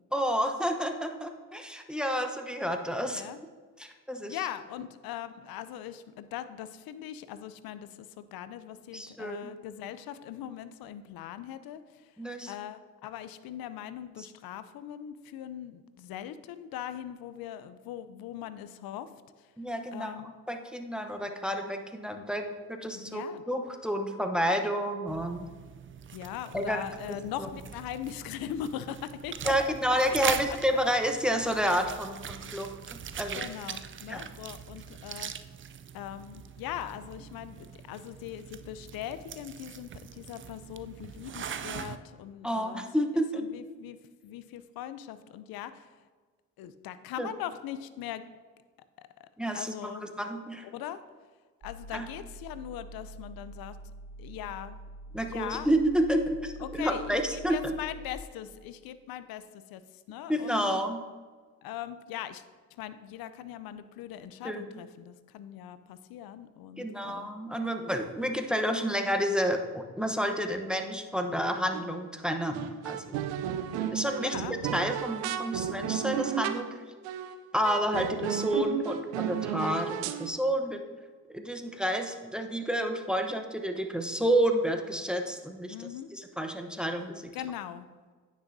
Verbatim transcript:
Oh. Ja, so gehört das. Ja. Das ist Ja, und ähm, also ich, da, das finde ich, also ich meine, das ist so gar nicht, was die äh, schön. Gesellschaft im Moment so im Plan hätte. Nicht? Äh, aber ich bin der Meinung, Bestrafungen führen selten dahin, wo wir, wo, wo man es hofft. Ja, genau. Ähm, Bei Kindern oder gerade bei Kindern, da führt es zu ja, Flucht und Vermeidung und ja, oder äh, noch mit Geheimniskrämerei. Ja, genau, der Geheimniskrämerei ist ja so eine Art von, von Flucht. Also, Genau, ne? ja. So, und äh, ähm, ja, also ich meine, also sie, sie bestätigen diesen, dieser Person, wie liebenswert und Oh. äh, sie ist und wie, wie, wie viel Freundschaft. Und ja, äh, da kann man doch nicht mehr, äh, Ja, so kann man also, das machen. oder? Also da geht es ja nur, dass man dann sagt, ja, Na gut. ja, Du okay, hast ich recht. gebe jetzt mein Bestes, ich gebe mein Bestes jetzt, ne? Und Genau. ähm, ja, ich, ich meine, jeder kann ja mal eine blöde Entscheidung Schön. treffen, das kann ja passieren. Und Genau. ähm, Und man, man, mir gefällt auch schon länger diese, man sollte den Mensch von der Handlung trennen. Also ist schon ein wichtiger ja, Teil vom, vom Menschsein, das Handeln. Aber halt die Person von, von der Tat und die Person wird in diesem Kreis der Liebe und Freundschaft wird ja die Person wertgeschätzt und nicht das, mhm, diese falsche Entscheidung, die sie getroffen hat. genau.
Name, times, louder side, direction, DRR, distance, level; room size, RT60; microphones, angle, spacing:
voice 1, 0.1-3.2 3.8-4.4 8.9-9.4 12.2-12.5 19.6-20.1 20.5-25.5 26.5-26.8 27.1-27.5 29.5-33.4 34.1-34.2 42.4-43.4 47.2-47.3 49.4-50.7 51.9-52.0 55.1-57.7 60.3-61.0 64.4-64.6 66.8-73.2 73.9-76.7 77.5-80.8 81.3-87.3, equal, ahead, 5 dB, 0.9 m, -30 dB
voice 2, 4.3-12.1 12.5-19.1 19.4-19.5 19.9-20.3 22.9-23.4 26.1-29.5 30.3-30.8 32.3-32.5 33.3-35.3 35.9-42.9 43.1-44.0 44.2-45.9 46.6-48.2 49.0-49.3 49.5-50.1 50.6-51.0 51.6-53.8 54.2-54.8 55.3-55.7 56.6-59.4 59.7-59.8 60.1-60.8 61.6-62.4 62.7-67.3 74.2-74.5 85.7-86.1 87.3-87.9, left 11 dB, 70° left, 13 dB, 0.6 m, -40 dB
sound 1, 25.1-42.0, right 8 dB, 35° right, 0.5 m, -41 dB
sound 2, 51.6-58.1, right 1 dB, 55° right, 1.4 m, -46 dB
sound 3, 71.7-72.1 72.5-76.7 77.0-77.4 77.6-80.3, right 9 dB, 80° right, 0.5 m, -33 dB
9.6 x 6.2 x 2.7 m, 1.4 s
hypercardioid pair, 50°, 37 cm